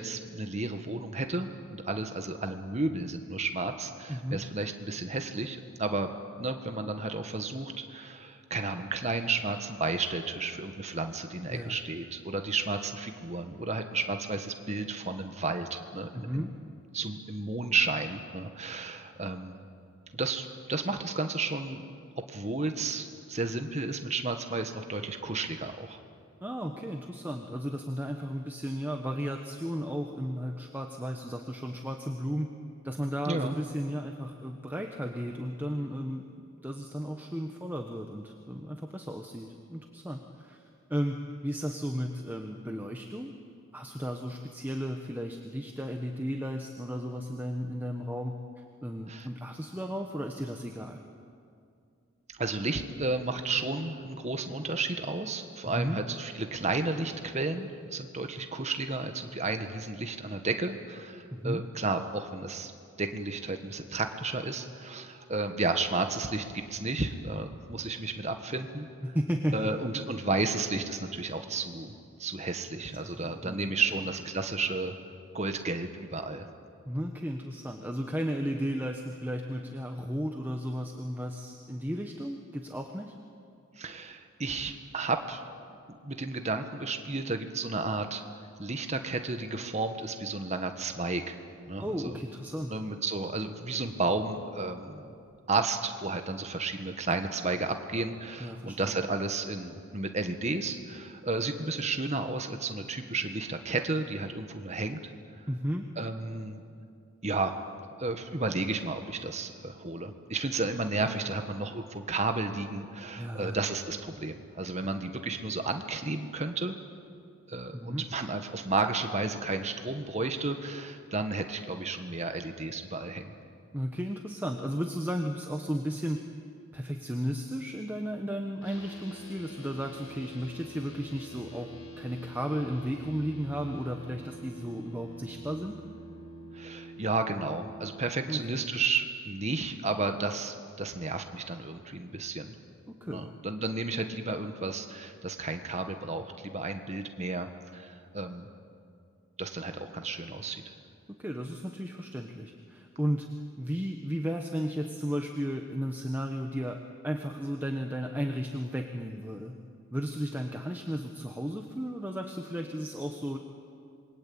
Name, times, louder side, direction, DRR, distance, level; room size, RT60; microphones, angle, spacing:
voice 1, 0.0-6.1 6.4-16.5 16.9-19.6 20.1-21.8 22.3-26.0 33.2-33.5 49.1-49.3 52.4-62.7 63.0-68.9 69.5-71.9 72.2-74.9 75.3-76.5 83.8-85.4 85.9-88.2 88.6-91.3 91.7-92.2 92.7-95.1 95.5-105.0 106.0-106.6 107.2-107.5 108.0-116.8 117.5-123.3 136.5-142.5 143.1-148.5 149.4-150.7, right 3 dB, 30° right, 7 dB, 1.6 m, -32 dB
voice 2, 4.1-4.4 11.5-11.8 16.1-16.5 26.4-32.5 32.8-36.2 36.6-43.3 43.7-48.4 48.8-51.0 55.6-56.0 61.3-61.6 69.0-69.6 69.9-70.0 73.1-73.7 76.8-83.1 91.8-92.7 98.4-99.0 105.5-105.9 113.2-113.6 117.7-118.0 123.7-126.2 126.7-131.7 132.0-135.8 138.3-138.6 142.9-143.2 151.1-153.3 153.6-156.8 157.0-159.6 159.9-163.4, equal, 10° right, 3 dB, 1.2 m, -34 dB
sound 1, 128.6-138.0, right 1 dB, 75° left, 4.8 m, -46 dB
27.5 x 22.5 x 8.9 m, 2.4 s
head